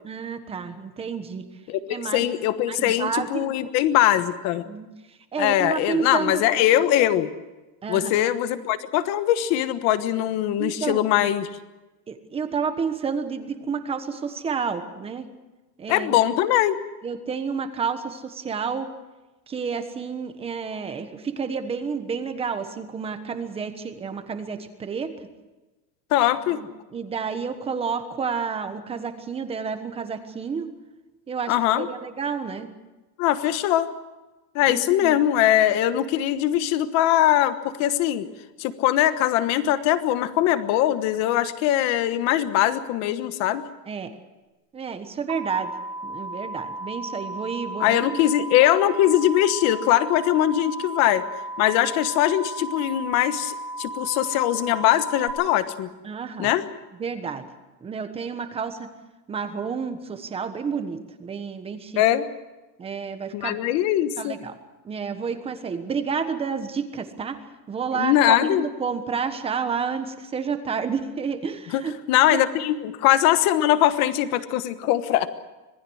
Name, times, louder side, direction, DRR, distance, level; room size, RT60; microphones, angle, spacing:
voice 1, 0.0-1.4 1.9-2.3 2.7-3.4 4.6-6.4 7.8-8.3 10.6-11.0 12.1-15.3 15.8-16.2 17.0-18.9 19.5-25.1 26.5-30.7 31.3-32.7 34.7-35.2 43.9-44.1 44.7-45.7 46.0-48.2 56.0-56.5 57.0-57.5 57.8-58.9 59.3-62.0 62.8-63.6 64.2-64.5 64.8-67.4 67.7-71.9 72.3-72.5, right 6 dB, 10° right, 8 dB, 1.3 m, -30 dB
voice 2, 1.7-4.6 5.4-7.3 7.9-11.5 15.9-16.8 26.1-26.6 31.5-31.9 33.2-33.9 34.5-38.3 38.6-43.6 47.8-51.2 51.6-55.9 56.4-56.6 62.0-62.3 63.3-64.4 67.9-68.6 71.7-71.8 72.1-75.3, left 13 dB, 30° left, 12 dB, 1.3 m, -21 dB
sound 1, 45.3-55.3, right 1 dB, 90° right, 7.2 m, -35 dB
26.0 x 20.0 x 6.4 m, 1.1 s
supercardioid pair, 170°, 49 cm